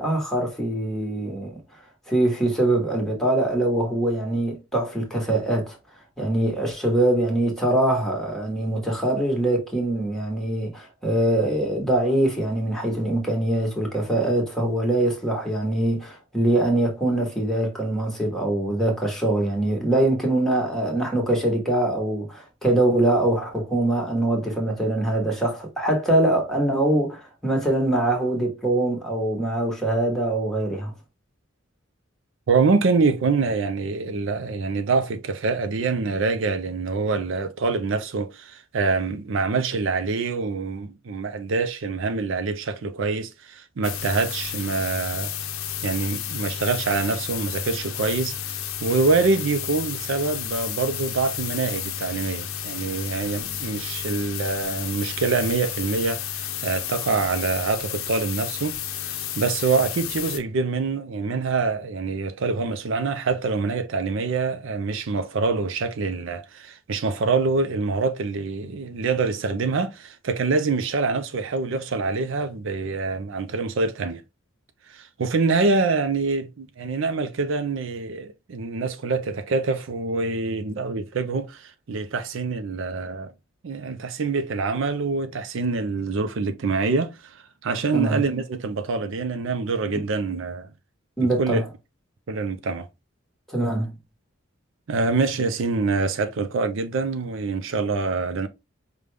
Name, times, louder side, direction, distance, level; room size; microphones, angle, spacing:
voice 1, 0.0-1.6 2.1-5.8 6.2-30.9 87.9-88.2 91.2-91.7 93.5-93.9, right 1 dB, ahead, 1.2 m, -23 dB
voice 2, 32.5-45.3 45.8-48.5 48.8-74.2 74.9-83.3 83.6-90.7 91.2-91.6 92.3-92.9 94.9-98.5, right 4 dB, 65° right, 0.4 m, -25 dB
sound 1, 43.8-60.4, left 9 dB, 85° left, 0.6 m, -32 dB
5.2 x 2.2 x 3.2 m
head